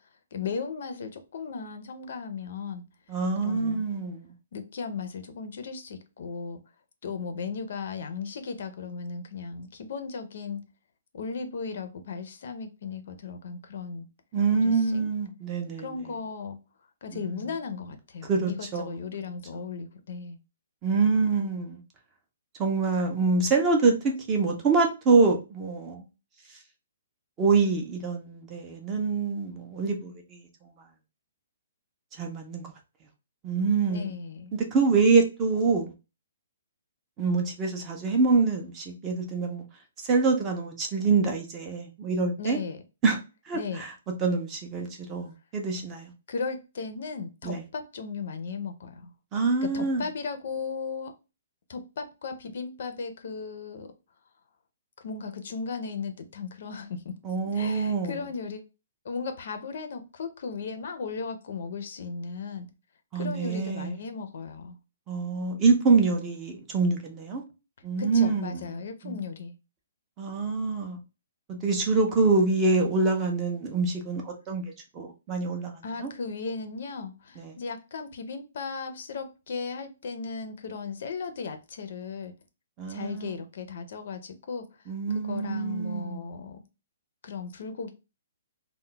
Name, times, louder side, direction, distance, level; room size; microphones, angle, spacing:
voice 1, 0.3-2.8 3.4-3.8 4.5-6.6 7.0-10.6 11.1-14.1 14.6-15.1 15.8-16.6 17.0-20.4 33.9-34.5 42.4-42.8 43.5-43.8 46.3-49.1 49.6-51.1 51.7-53.9 55.0-57.2 57.5-58.6 59.0-62.7 63.1-64.8 68.0-69.5 75.8-82.3 82.9-86.6 87.2-87.9, left 5 dB, 50° left, 0.4 m, -36 dB
voice 2, 3.1-4.3 14.3-15.9 17.1-17.4 18.2-18.9 20.8-21.8 22.6-26.1 27.4-30.4 32.2-32.7 33.4-34.1 34.5-35.9 37.2-39.6 40.0-42.6 43.0-43.2 43.5-43.9 44.2-46.1 47.4-47.6 49.3-50.0 57.2-58.2 63.1-63.9 65.1-67.4 67.8-68.6 69.0-69.2 70.2-71.0 71.5-76.1 77.4-77.6 82.8-83.4 84.9-86.2, right 4 dB, 15° right, 0.4 m, -25 dB
2.2 x 2.0 x 3.7 m
hypercardioid pair, 175°, 0 cm